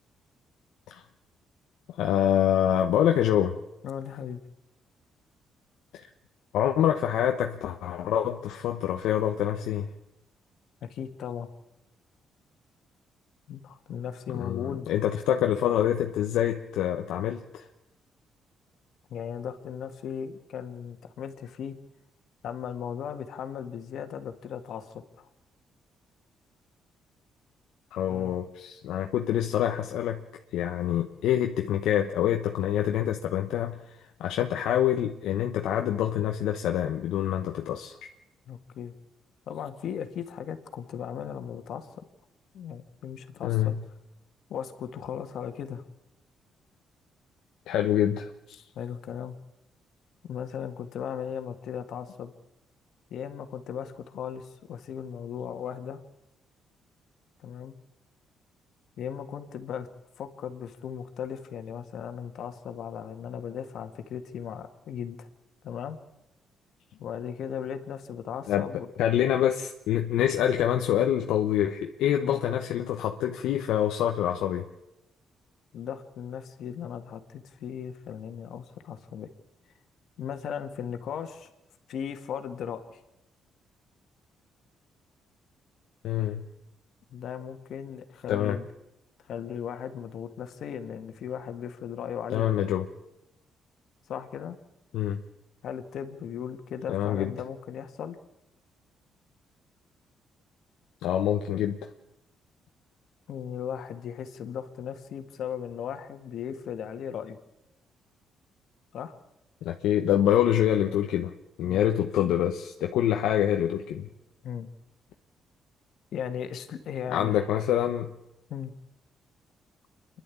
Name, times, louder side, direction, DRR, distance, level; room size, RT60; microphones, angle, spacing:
voice 1, 2.0-3.6 5.9-6.1 6.5-9.9 14.3-17.6 27.9-30.2 30.5-33.8 34.2-38.0 43.4-43.8 47.7-48.3 68.5-68.7 69.0-74.7 86.0-86.5 88.3-88.6 92.3-92.9 94.9-95.2 96.9-97.3 101.0-101.8 109.6-111.3 111.6-114.1 117.1-118.1, left 10 dB, 85° left, 3 dB, 1.1 m, -26 dB
voice 2, 3.8-4.4 10.8-11.5 13.5-14.9 19.1-21.8 22.4-25.3 28.1-28.3 38.5-38.9 39.5-42.0 42.5-43.8 44.5-45.8 48.5-49.4 50.2-52.3 53.1-56.0 57.4-57.7 59.0-59.9 60.2-65.3 65.6-66.0 67.0-68.9 72.2-72.4 75.7-79.3 80.2-81.5 81.9-83.0 87.1-88.7 89.2-92.5 94.1-94.6 95.6-98.2 103.3-107.4 108.9-109.2 111.6-112.0 114.4-114.7 116.1-117.4 118.5-118.7, left 8 dB, 70° left, 8 dB, 2.0 m, -37 dB
27.5 x 11.5 x 8.6 m, 0.89 s
cardioid pair, 90°, 0 cm